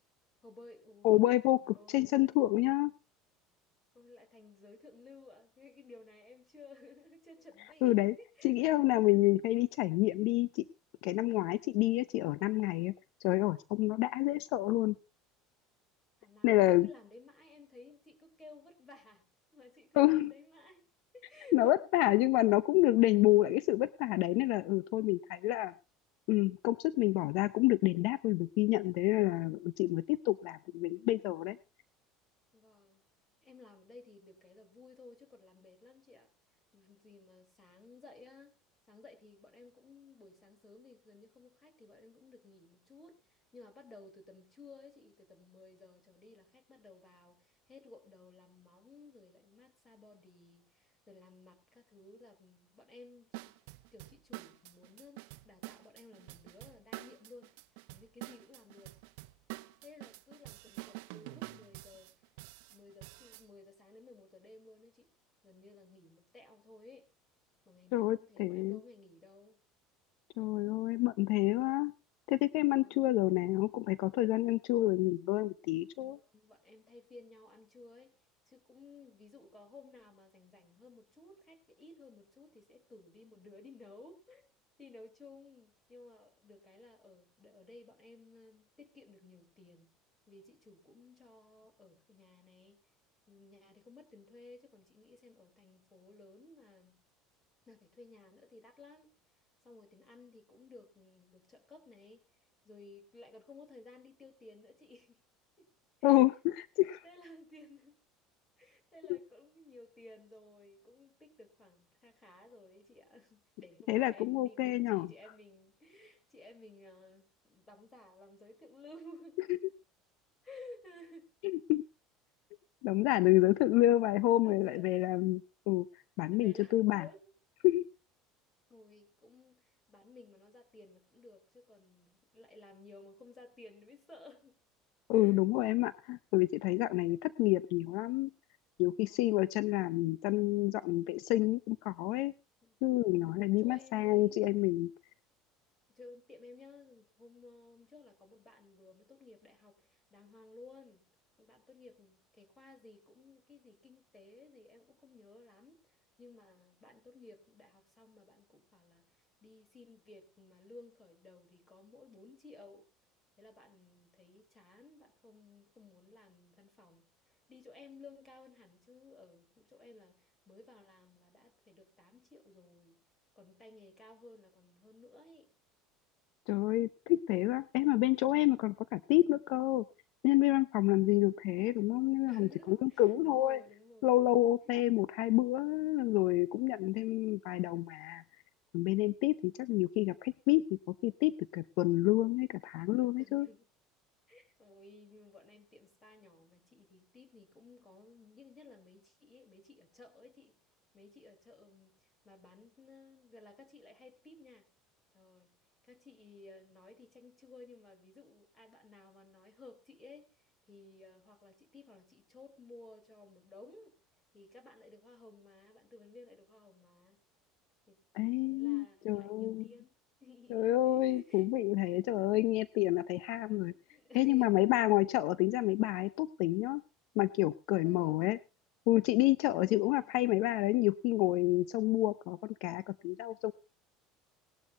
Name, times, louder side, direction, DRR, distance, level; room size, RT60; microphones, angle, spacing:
voice 1, 0.4-1.2 1.5-2.2 3.9-8.7 11.6-12.1 16.2-19.3 19.5-20.8 21.1-21.8 32.5-33.0 33.4-36.4 36.7-38.6 38.9-53.5 53.9-57.5 57.9-59.0 59.8-62.3 62.7-65.1 65.4-67.1 67.6-69.6 72.7-73.2 76.0-78.1 78.5-84.5 84.8-90.0 90.3-92.8 93.3-97.0 97.7-99.1 99.6-102.2 102.6-105.2 105.6-105.7 106.0-106.3 107.0-108.0 108.6-119.5 120.4-121.3 123.2-125.0 126.3-127.2 128.7-134.6 135.1-135.4 139.0-139.5 142.6-142.8 143.1-144.4 145.9-151.0 151.4-163.0 163.4-173.0 173.4-175.6 182.3-184.3 184.6-184.8 192.5-193.7 194.3-200.6 200.9-204.7 205.1-205.5 205.8-214.0 214.3-217.2 217.9-218.0 218.5-221.5 223.5-224.7 227.8-228.4 229.5-230.1, left 2 dB, 15° left, 8 dB, 4.0 m, -57 dB
voice 2, 1.0-2.9 7.8-8.1 8.4-10.6 11.0-12.9 13.2-14.9 16.4-16.9 20.0-20.3 21.5-25.7 26.3-31.6 67.9-68.8 70.4-71.9 72.3-76.2 106.0-107.0 109.1-109.2 113.9-115.1 121.4-121.8 122.8-125.4 125.7-125.9 126.2-127.1 127.6-127.8 135.1-138.3 138.8-142.3 142.8-144.9 176.5-179.8 180.2-183.6 184.0-188.2 188.7-193.5 218.2-219.7 220.5-223.7 224.1-226.8 227.2-228.4 228.9-233.5, left 18 dB, 60° left, 16 dB, 0.6 m, -28 dB
sound 1, 53.3-63.5, right 22 dB, 75° right, 0.8 m, -48 dB
19.5 x 12.0 x 2.8 m, 0.29 s
cardioid pair, 165°, 0 cm